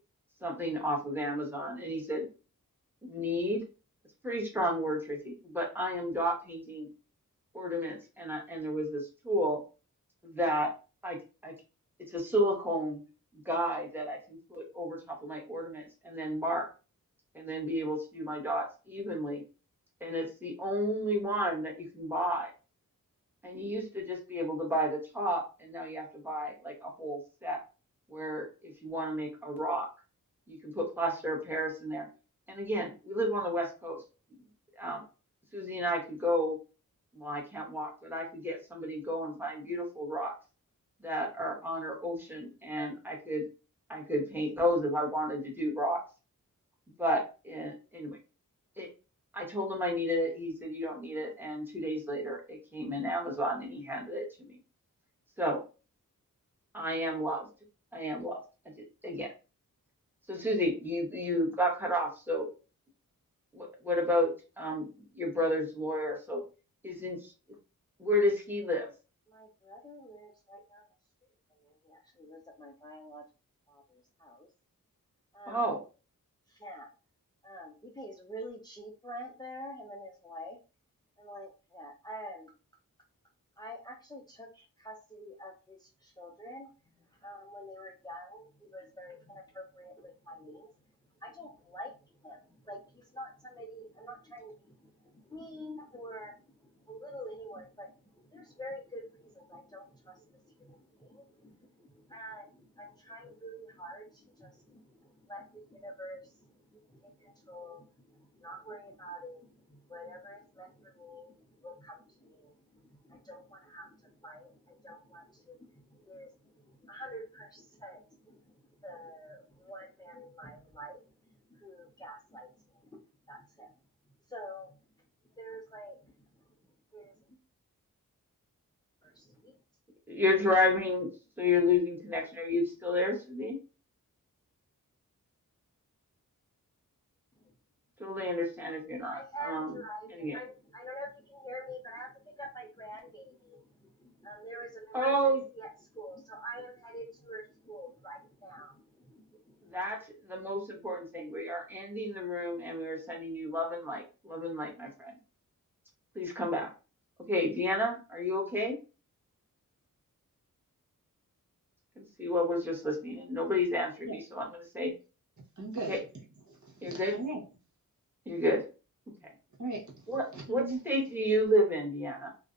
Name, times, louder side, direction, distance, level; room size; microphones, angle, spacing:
voice 1, 0.4-2.3 3.0-3.6 4.2-6.9 7.5-9.6 10.2-10.7 11.0-11.2 11.4-11.5 12.1-13.0 13.3-16.7 17.3-19.4 20.0-22.5 23.4-27.6 28.1-29.9 30.5-32.1 32.5-34.0 34.8-35.0 35.5-36.6 37.1-40.3 41.0-43.4 43.9-46.0 47.0-48.2 48.8-48.9 49.3-54.5 55.4-55.6 56.7-57.5 57.9-58.4 59.0-59.3 60.3-62.5 63.5-64.3 64.6-66.4 66.8-67.3 68.0-68.9 75.5-75.8 130.1-131.1 131.4-133.6 138.0-139.8 140.1-140.4 144.9-145.4 149.6-155.1 156.1-156.7 157.3-158.8 162.0-164.5 164.7-164.9 165.9-166.0 166.8-167.1 168.3-168.6 170.1-172.3, left 1 dB, 5° right, 1.0 m, -32 dB
voice 2, 69.3-70.8 71.7-73.2 73.7-73.8 74.2-74.5 75.3-75.7 76.6-76.9 77.4-80.6 81.2-82.5 83.6-85.8 86.0-86.7 87.2-90.7 91.2-91.9 92.2-92.4 92.7-94.5 95.3-96.3 96.9-97.9 98.3-100.2 100.6-101.6 102.1-104.8 105.3-106.2 107.0-107.8 108.4-111.3 111.6-112.5 113.0-113.9 114.2-115.6 116.0-116.3 116.8-118.4 118.8-121.0 121.6-122.5 123.3-123.7 124.3-124.7 125.4-126.0 126.9-127.1 129.0-129.5 139.0-142.1 142.4-143.6 144.2-145.7 145.9-148.7 149.3-149.4, equal, 10° left, 0.5 m, -46 dB
voice 3, 165.6-166.0 166.5-167.4 169.6-171.1, right 2 dB, 55° right, 1.0 m, -38 dB
2.5 x 2.1 x 2.5 m
cardioid pair, 55°, 35 cm